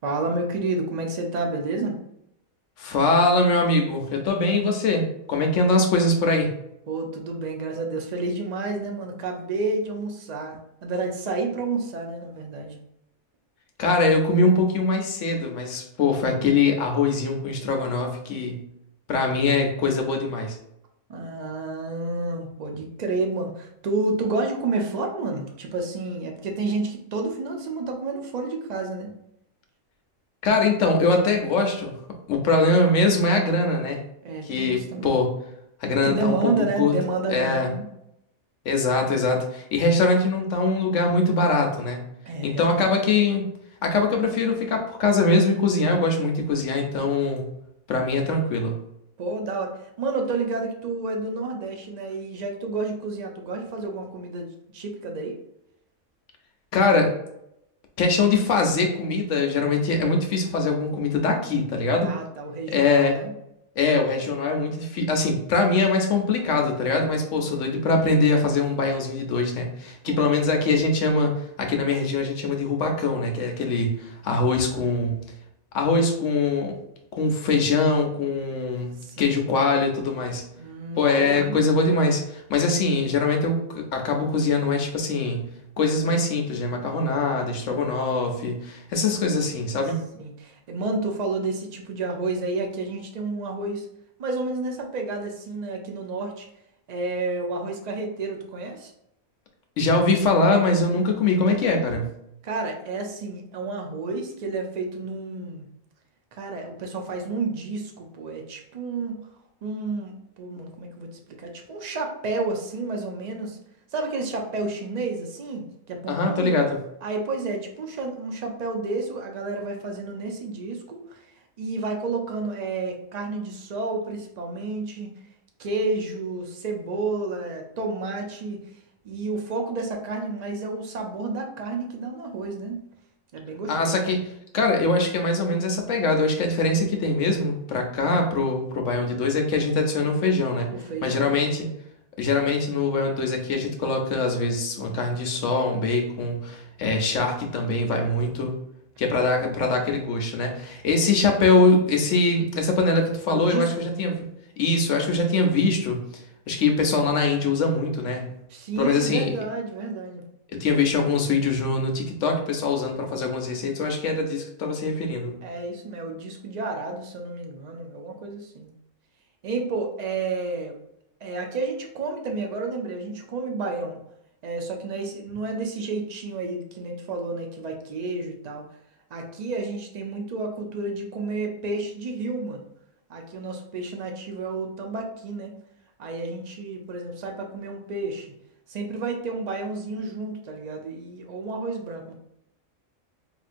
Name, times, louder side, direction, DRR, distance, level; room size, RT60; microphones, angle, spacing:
voice 1, 0.0-2.0 6.9-12.8 21.1-29.1 34.2-35.2 36.0-37.9 42.3-42.9 49.2-55.4 62.0-63.3 67.3-67.8 70.1-70.4 79.0-79.6 80.6-81.6 90.2-93.9 94.2-96.5 96.9-98.9 102.4-105.7 106.3-109.2 109.6-113.6 113.9-116.6 117.0-121.3 121.6-125.1 125.6-128.6 129.0-132.8 133.3-134.0 140.7-141.4 153.3-153.9 158.5-160.2 165.4-168.7 169.4-170.7 171.2-174.0 174.4-178.6 179.1-182.6 183.1-185.5 186.0-188.3 188.7-192.1, right 3 dB, 50° right, 2 dB, 0.5 m, -30 dB
voice 2, 2.8-6.5 13.8-18.6 19.1-20.6 30.4-32.0 32.3-34.0 34.5-35.3 35.8-36.9 37.3-37.7 38.6-42.0 42.4-43.5 43.8-47.4 47.9-48.8 56.7-57.1 58.0-62.1 62.7-63.2 63.8-75.2 75.7-76.8 77.2-80.4 81.0-85.5 85.8-90.0 99.8-102.1 116.1-116.8 133.7-134.2 134.5-140.8 141.0-141.7 142.2-148.5 149.0-154.3 154.6-156.0 156.5-158.3 158.8-159.3 160.5-165.4, left 3 dB, 65° left, 3 dB, 1.0 m, -22 dB
4.3 x 2.7 x 2.5 m, 0.79 s
omnidirectional pair, 1.4 m